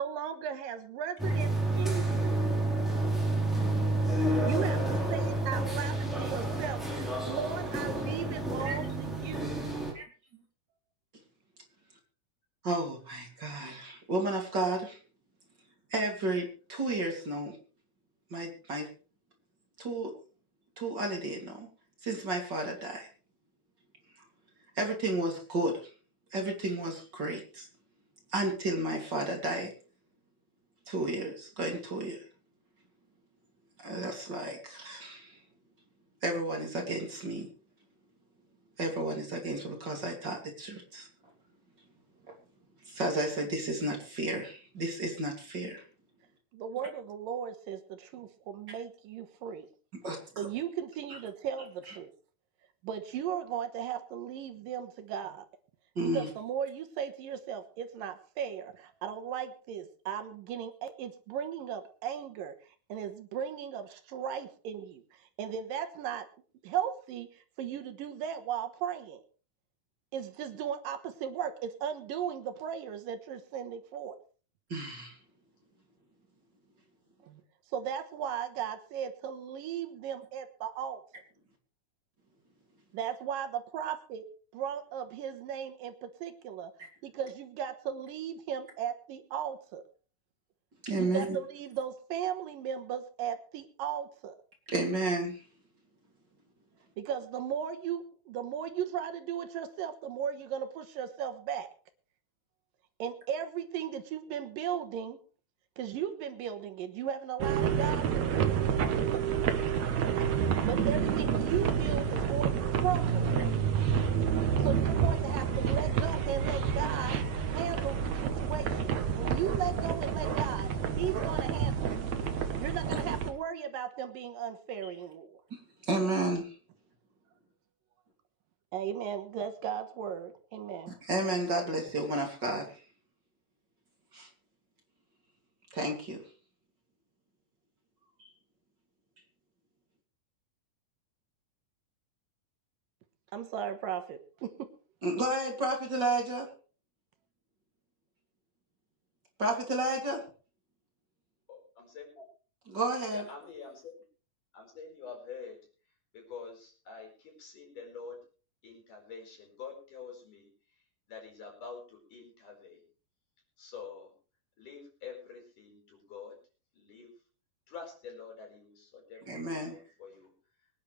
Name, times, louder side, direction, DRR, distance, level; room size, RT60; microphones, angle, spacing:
voice 1, 0.0-2.4 4.4-9.5 46.5-49.7 50.4-52.1 52.8-55.5 56.1-62.5 62.9-66.3 66.6-69.2 70.1-74.2 77.2-77.4 77.7-81.0 82.9-84.3 84.5-86.7 87.0-89.8 91.0-94.4 97.0-101.7 103.0-105.2 105.8-108.5 110.6-113.3 114.6-117.2 117.5-118.9 119.2-121.8 122.6-125.4 128.7-130.9 143.3-144.7, right 9 dB, 90° right, 8 dB, 3.0 m, -36 dB
sound 1, 1.2-9.9, right 2 dB, ahead, 3.9 m, -29 dB
voice 2, 12.6-15.0 15.9-17.6 18.3-18.9 19.8-20.1 20.8-21.7 22.0-23.1 24.7-25.8 26.3-27.7 28.3-29.7 30.9-32.2 33.8-35.4 36.2-37.5 38.8-41.1 42.3-42.4 42.9-45.8 50.0-50.2 51.9-52.0 56.0-56.3 74.7-75.2 86.8-86.9 90.8-91.4 94.7-95.4 125.5-125.6 125.9-126.5 130.9-132.8 134.1-134.3 135.7-136.2 145.0-146.5 149.4-150.2 152.7-153.3 169.3-169.7, right 2 dB, 35° right, 1 dB, 3.1 m, -32 dB
sound 2, 107.4-123.3, right 7 dB, 65° right, 2.2 m, -29 dB
voice 3, 151.5-152.2 153.1-154.0 154.5-155.6 156.1-158.2 158.6-160.5 161.1-162.8 163.6-164.1 164.6-166.4 166.7-167.1 167.7-170.3, left 5 dB, 65° left, 1 dB, 6.2 m, -47 dB
24.5 x 10.0 x 3.4 m, 0.38 s
omnidirectional pair, 3.9 m